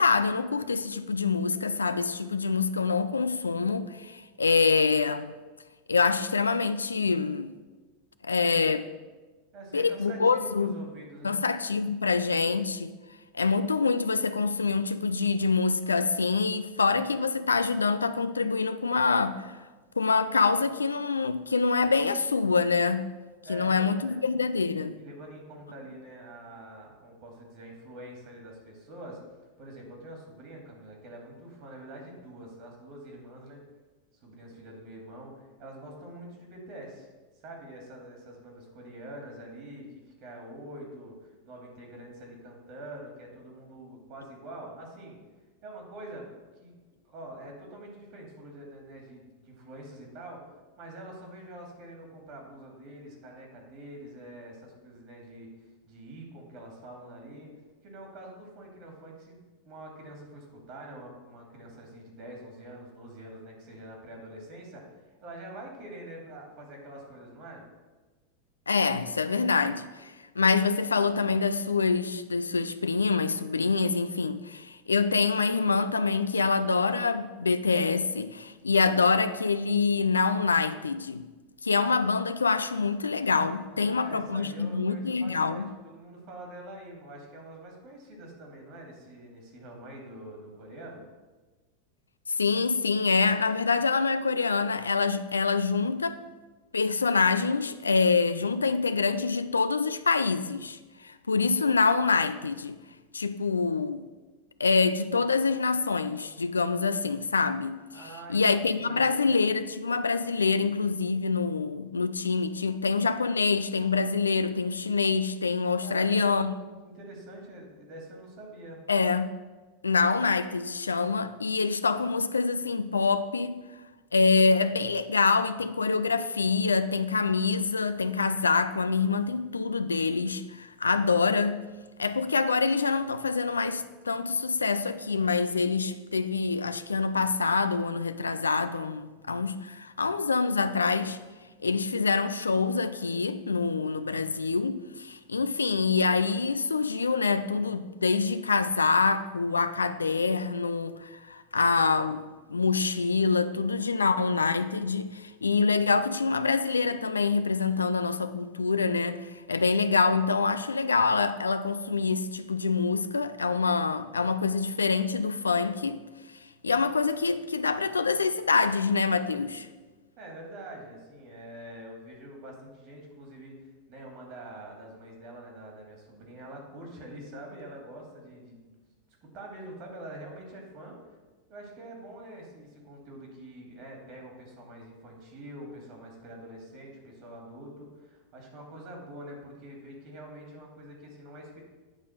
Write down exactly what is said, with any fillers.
Tá, eu não curto esse tipo de música, sabe? Esse tipo de música eu não consumo. É, eu acho extremamente é, é perigoso, cansativo pra gente. É muito ruim de você consumir um tipo de, de música assim, e fora que você tá ajudando, tá contribuindo com uma, com uma causa que não, que não é bem a sua, né? Que não é muito verdadeira. Levando em conta ali, né, a, como posso dizer, a influência ali das pessoas. Por exemplo, eu tenho uma sobrinha, Camila, que ela é muito fã, na verdade duas, as duas irmãs, né, sobrinhas filhas do meu irmão, elas gostam muito de B T S, sabe? Essas, essas bandas coreanas ali, que fica oito, nove integrantes ali cantando, que é todo mundo quase igual. Assim, é uma coisa que, ó, é totalmente diferente, por exemplo, né, de, de influências e tal, mas elas só vejo elas querendo comprar a blusa deles, caneca deles, é, essas coisas, né, de, de ícone que elas falam ali, que não é o caso do funk, né? O funk, se uma criança for escutar, né, uma, uma criança assim, de dez, onze anos, doze anos, né, que seja na pré-adolescência, ela já vai querer, né, fazer aquelas coisas, não é? É, isso é verdade. Mas você falou também das suas, das suas primas, sobrinhas, enfim. Eu tenho uma irmã também que ela adora B T S e adora aquele Now United, que é uma banda que eu acho muito legal. Tem uma Ah, essa aí proposta eu muito conheço bastante, legal. todo mundo fala dela aí. Eu acho que é uma das mais conhecidas também, não é? Nesse, nesse ramo aí do, do coreano. Sim, sim, é. Na verdade, ela não é coreana, ela, ela junta personagens, é, junta integrantes de todos os países. Por isso, Now United. Tipo, é, de todas as nações, digamos assim, sabe? Ah, E aí tem uma entendi. brasileira, tinha uma brasileira, inclusive, no, no time. Tinha, tem um japonês, tem um brasileiro, tem um chinês, tem um Caramba, australiano. interessante, dessa eu não sabia. É, na United se chama, e eles tocam músicas assim, pop, é, é bem legal, e tem coreografia, tem camisa, tem casaco, a minha irmã tem tudo deles, adora. É porque agora eles já não estão fazendo mais tanto sucesso aqui, mas eles teve, acho que ano passado, ou ano retrasado, um- há uns, há uns anos atrás, eles fizeram shows aqui no, no Brasil. Enfim, e aí surgiu, né, tudo desde casaco, a caderno, a mochila, tudo de Now United. E o legal é que tinha uma brasileira também representando a nossa cultura, né? É bem legal, então eu acho legal ela, ela consumir esse tipo de música. É uma, é uma coisa diferente do funk. E é uma coisa que, que dá para todas as idades, né, Matheus? É verdade, assim, é, eu vejo bastante gente, inclusive, né, uma da- das mães dela, né, da, da minha sobrinha, ela curte ali, sabe? Ela gosta de, de escutar mesmo, sabe? Ela realmente é fã. Eu acho que é bom, né, esse, esse conteúdo que é, pega o pessoal mais infantil, o pessoal mais pré-adolescente, o pessoal adulto. Acho que é uma coisa boa, né? Porque vê que realmente é uma coisa que, assim, não é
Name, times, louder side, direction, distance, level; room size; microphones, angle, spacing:
voice 1, 0.0-5.3 5.9-7.5 8.2-8.9 9.7-10.7 11.2-12.9 13.3-19.6 20.0-23.1 23.5-25.0 68.7-81.3 81.6-85.7 92.3-96.2 96.7-102.8 103.1-104.0 104.6-107.8 108.3-116.5 118.9-119.3 119.8-123.6 124.1-131.7 132.0-141.2 141.6-152.2 152.5-166.0 166.6-169.7, left 4 dB, 90° left, 0.3 m, -26 dB
voice 2, 9.5-11.4 23.4-24.3 25.0-29.2 29.6-33.6 34.2-37.1 37.3-39.9 40.2-45.2 45.6-46.8 47.0-57.5 57.8-67.6 83.7-91.1 107.9-109.5 115.8-118.8 170.2-178.8 179.2-181.2 181.5-191.6, right 1 dB, 50° right, 2.4 m, -45 dB
8.8 x 3.6 x 6.4 m
hypercardioid pair, 95°, 0 cm